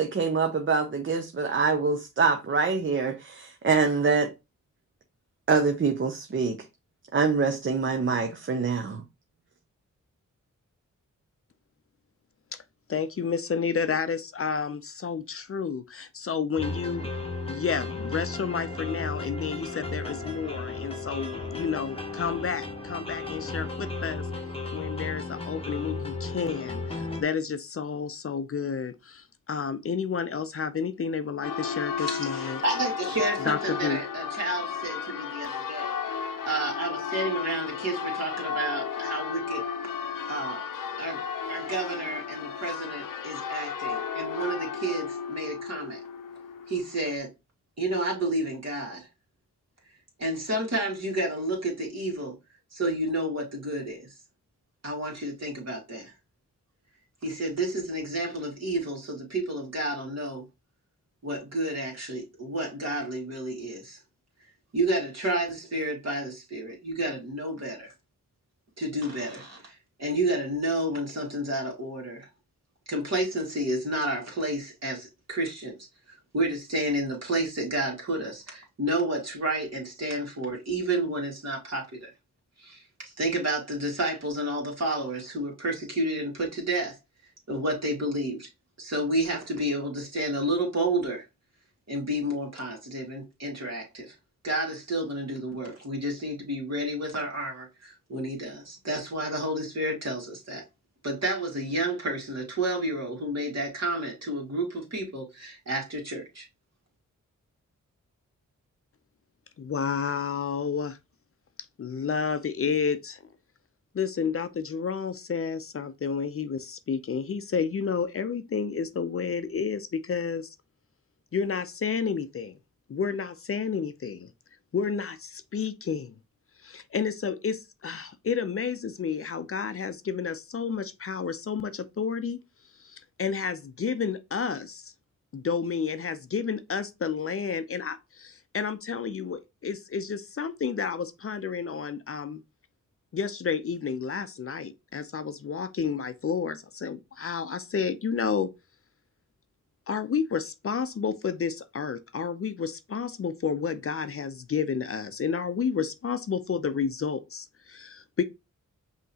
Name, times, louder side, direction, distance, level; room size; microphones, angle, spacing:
voice 1, 0.0-4.3 5.5-6.6 7.1-9.0, right 4 dB, 40° right, 0.6 m, -25 dB
voice 2, 12.9-17.1 17.5-24.3 24.7-32.6 33.4-34.0 109.6-111.0 111.8-113.2 113.9-120.5 121.3-122.6 122.9-124.3 124.7-126.2 126.6-132.4 132.8-134.9 135.3-142.4 143.1-148.5 149.9-158.2, left 6 dB, 45° left, 0.5 m, -30 dB
sound 1, 16.6-27.2, left 3 dB, 20° left, 1.0 m, -35 dB
Church bell, 31.4-47.2, left 7 dB, 90° left, 0.7 m, -34 dB
voice 3, 32.0-35.9 36.4-39.6 40.3-40.7 41.0-41.2 41.5-46.0 46.7-47.3 47.8-49.1 50.2-52.3 52.7-54.0 54.8-56.1 57.2-60.4 61.2-64.0 64.7-67.9 68.8-69.7 70.0-72.3 72.9-75.7 76.3-82.1 82.6-87.0 87.5-88.5 88.8-91.3 91.9-94.1 94.4-100.6 101.0-106.5, right 1 dB, 55° right, 2.0 m, -30 dB
5.3 x 2.9 x 2.8 m
cardioid pair, 60°, 32 cm